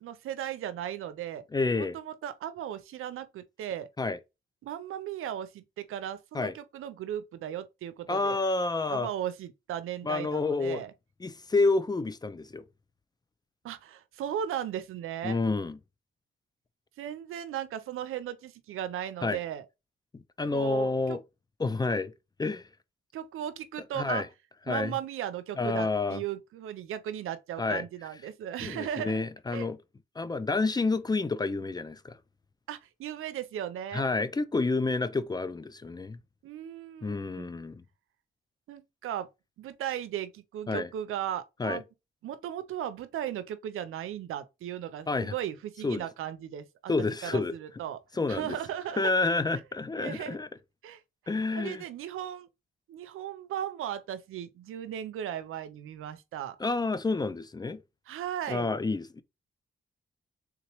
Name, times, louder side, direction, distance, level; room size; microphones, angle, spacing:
voice 1, 0.0-1.4 1.8-3.9 4.6-8.4 8.9-10.9 13.6-15.4 17.0-19.7 20.5-21.2 23.1-24.2 24.7-29.2 29.5-29.7 32.7-34.1 36.4-37.5 38.7-39.3 39.6-41.8 42.2-46.9 47.2-48.0 48.3-49.1 49.5-49.6 50.0-50.4 50.8-51.0 51.6-52.5 52.9-56.6 58.1-58.7, right 10 dB, 90° right, 0.5 m, -36 dB
voice 2, 1.5-2.0 4.0-4.2 6.3-6.5 8.1-9.1 10.0-10.8 11.2-12.6 15.2-15.8 19.2-19.4 20.4-21.2 21.6-22.1 22.4-22.7 24.0-24.3 24.7-24.9 25.6-26.2 27.6-27.8 28.6-29.8 30.2-32.2 33.9-36.2 37.0-37.8 40.7-40.9 41.6-41.8 45.1-45.3 45.8-46.0 46.9-47.5 48.2-48.6 49.0-50.5 51.3-51.8 56.6-57.8 58.5-59.2, left 3 dB, 20° left, 0.4 m, -29 dB
3.7 x 2.9 x 2.9 m
cardioid pair, 75°, 21 cm